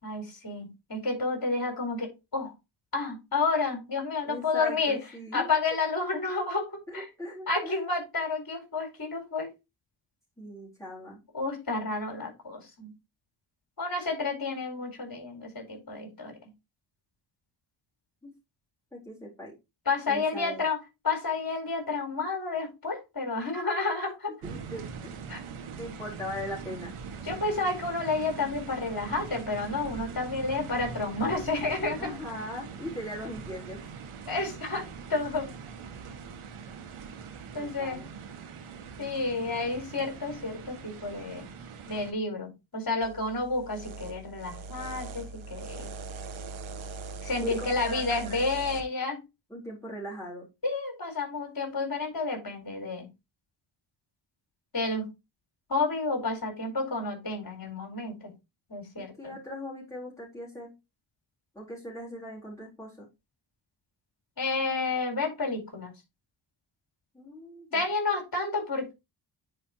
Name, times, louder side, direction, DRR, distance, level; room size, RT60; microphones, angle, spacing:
voice 1, 0.0-2.5 2.9-5.0 5.3-7.0 7.5-9.5 11.3-12.9 13.8-16.4 19.8-20.8 21.0-24.4 25.3-25.4 27.2-32.1 34.3-35.6 37.5-38.0 39.0-41.5 41.9-45.9 47.2-49.2 50.6-53.1 54.7-55.1 55.7-58.3 58.7-59.1 64.4-65.9 67.7-68.9, left 3 dB, 45° left, 3 dB, 4.6 m, -30 dB
voice 2, 4.2-5.5 6.9-7.8 10.4-11.2 18.2-18.3 18.9-19.5 20.1-20.6 24.4-25.1 25.8-26.9 32.0-33.8 37.6-38.1 47.4-47.5 47.9-48.4 49.5-50.5 59.0-60.7 61.5-63.1 67.1-67.8, left 1 dB, 5° left, -6 dB, 3.9 m, -40 dB
sound 1, 24.4-42.1, right 6 dB, 90° right, 1.5 m, -42 dB
sound 2, 43.0-48.8, right 4 dB, 70° right, 1.2 m, -40 dB
9.9 x 5.1 x 3.0 m, 0.24 s
cardioid pair, 70°, 49 cm